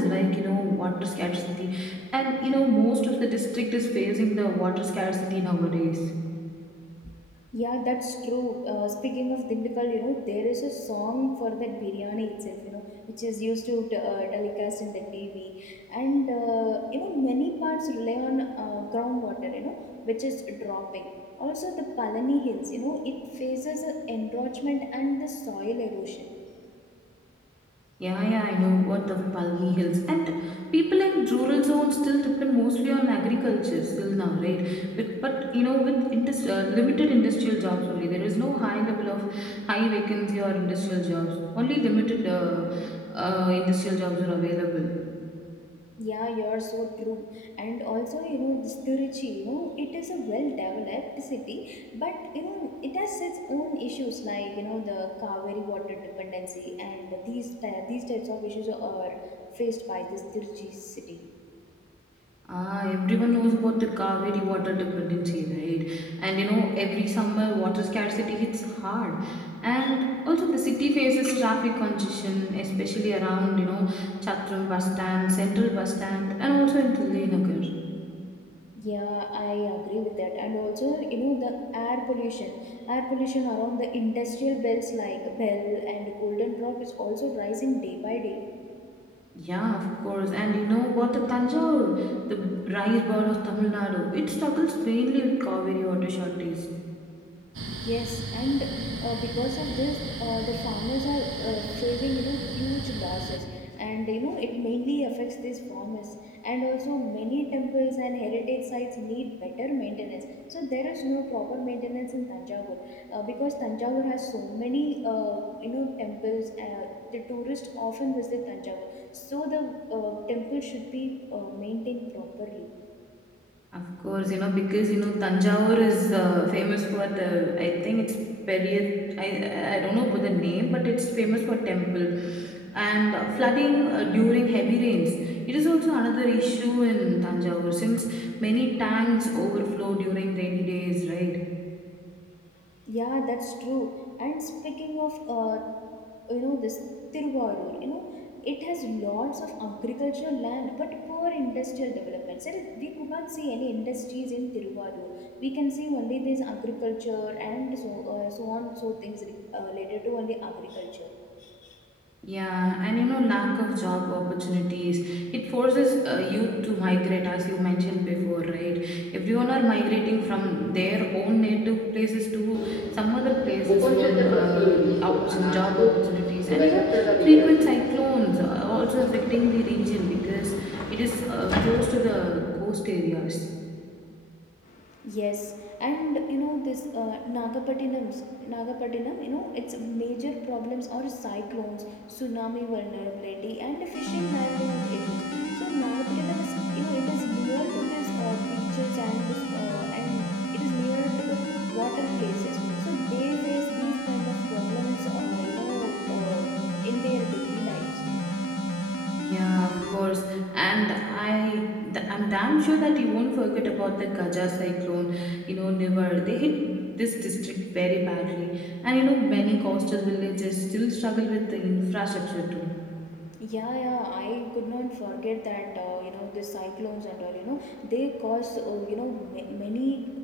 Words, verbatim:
like you know water scarcity, and you know most of the district is facing the water scarcity nowadays. Yeah, that's true. Uh, speaking of Dindukal, you know, there is a song for that biryani itself, you know, which is used to uh, telecast in the T V. And, uh, you know, many parts rely on uh, groundwater, you know, which is dropping. Also, the Palani Hills, you know, it faces uh, encroachment and the soil erosion. Yeah, yeah, I know what the Palni Hills. And people in rural zones still depend mostly on agriculture still now, right? But, but you know, with indus- uh, limited industrial jobs only, there is no high level of high vacancy or industrial jobs. Only limited uh, uh, industrial jobs are available. Yeah, you're so true. And also, you know, this Tiruchi, you know, it is a well-developed city, but you know, it has its own issues like you know the Kaveri water dependency, and these ty- these types of issues are faced by this Tiruchi city. Ah, everyone knows about the Kaveri water dependency, right? And you know, every summer water scarcity hits hard. And also the city faces traffic congestion, especially around, you know, Chatram bus stand, Central bus stand, and also in Tulli Nagar. Yeah, I agree with that. And also, you know, the air pollution, air pollution around the industrial belts like Bell and Golden Rock is also rising day by day. Yeah, of course. And you know what? The Tanjore, the rice bowl of Tamil Nadu, it struggles mainly with Kaveri water shortage. Yes, and uh, because of this, uh, the farmers are uh, facing you know huge losses, and you know it mainly affects these farmers. And also, many temples and heritage sites need better maintenance. So there is no proper maintenance in Tanjavur uh, because Tanjavur has so many uh, you know temples. Uh, the tourists often visit Tanjavur, so the uh, temple should be uh, maintained properly. Of course, you know, because you know Tanjore is uh, famous for the, I think it's Period, I, I don't know about the name, but it's famous for temple. And uh, flooding uh, during heavy rains. It is also another issue in Tanjore since many tanks overflow during rainy days, right? Yeah, that's true. And speaking of, uh, you know, this Tiruvarur, you know, it has lots of agricultural land but poor industrial development. So we could not see any industries in Tiruvarur. We can see only this agriculture and so uh, so on, so things uh, related to only agriculture. Yeah, and you know, lack of job opportunities. It forces uh, youth to migrate, as you mentioned before, right? Everyone are migrating from their own native places to some other places for uh, option, job opportunities. And you know, frequent cyclones are also affecting the region because it is uh, close to the coast areas. Yes, and you know this uh, Nagapattinam's Nagapattinam, you know, its major problems are cyclones, tsunami vulnerability, and fishing livelihood issues. So Nagapattinam is, you know, it is near to this uh, beaches and this uh, and it is near to the water places. So they face these kind of problems, uh, you know, uh, in their daily lives. Yeah, of course. And I, th- I'm damn sure that you won't forget about the Gaja cyclone. You know, never they hit this district very badly, and you know many coastal villages still struggle with the infrastructure too. Yeah, yeah, I could not forget that, uh, you know, the cyclones and all, you know, they cause, uh, you know, ma- many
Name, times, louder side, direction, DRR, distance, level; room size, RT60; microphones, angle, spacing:
voice 1, 0.0-6.1 28.0-45.0 62.5-77.7 89.3-96.7 123.7-128.1 128.5-128.9 129.2-141.4 162.3-183.4 209.2-222.8, equal, 5° right, -3 dB, 2.0 m, -25 dB
voice 2, 7.5-12.8 13.2-19.8 20.0-21.1 21.4-26.3 46.0-59.2 59.5-61.3 69.8-70.0 78.8-88.4 97.7-106.1 106.4-110.2 110.5-118.9 119.1-122.7 142.9-143.9 144.2-145.7 146.3-146.8 147.1-148.1 148.4-155.1 155.4-161.1 161.4-161.8 184.6-206.5 206.8-208.0 223.0-230.2, left 1 dB, 40° left, 4 dB, 1.0 m, -31 dB
sound 1, 97.5-103.4, right 2 dB, 80° right, 1.1 m, -34 dB
Subway metro underground, 172.5-182.3, left 1 dB, 20° left, 1.3 m, -26 dB
sound 2, 193.9-209.9, equal, 85° left, 1.4 m, -30 dB
26.5 x 9.4 x 3.5 m, 2.5 s
head